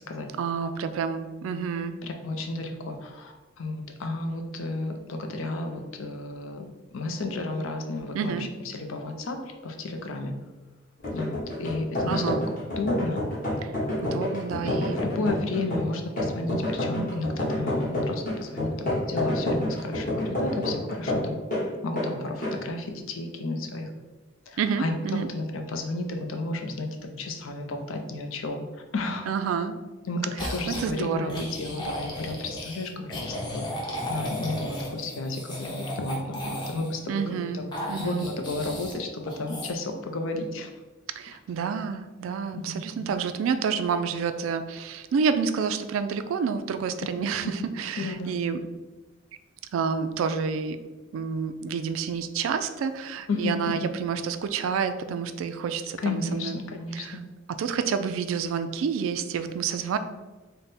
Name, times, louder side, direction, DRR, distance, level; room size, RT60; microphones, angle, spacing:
voice 1, 0.4-1.9 8.1-8.5 12.1-12.4 13.6-13.7 14.0-15.0 24.6-25.3 29.3-29.8 30.4-30.5 30.8-31.5 37.1-37.6 37.9-38.3 41.2-48.6 49.7-50.8 51.1-56.6 56.9-57.2 57.6-60.0, right 6 dB, 85° right, 11 dB, 0.3 m, -29 dB
voice 2, 2.0-10.4 11.1-12.2 12.8-13.2 14.6-21.4 21.8-23.9 24.5-28.7 28.9-29.3 30.1-33.7 34.1-37.7 38.0-40.7 42.7-43.1 47.0-47.7 48.0-48.3 53.3-53.9 56.0-57.2, left 2 dB, 90° left, 5 dB, 0.5 m, -32 dB
sound 1, 11.0-21.7 21.9-22.1 22.4-22.6, left 1 dB, 45° left, 1.2 m, -28 dB
sound 2, 30.4-30.9 31.3-37.0 37.7-39.0 39.3-39.7, left 1 dB, 20° left, 0.7 m, -35 dB
3.4 x 2.1 x 4.1 m, 1.2 s
head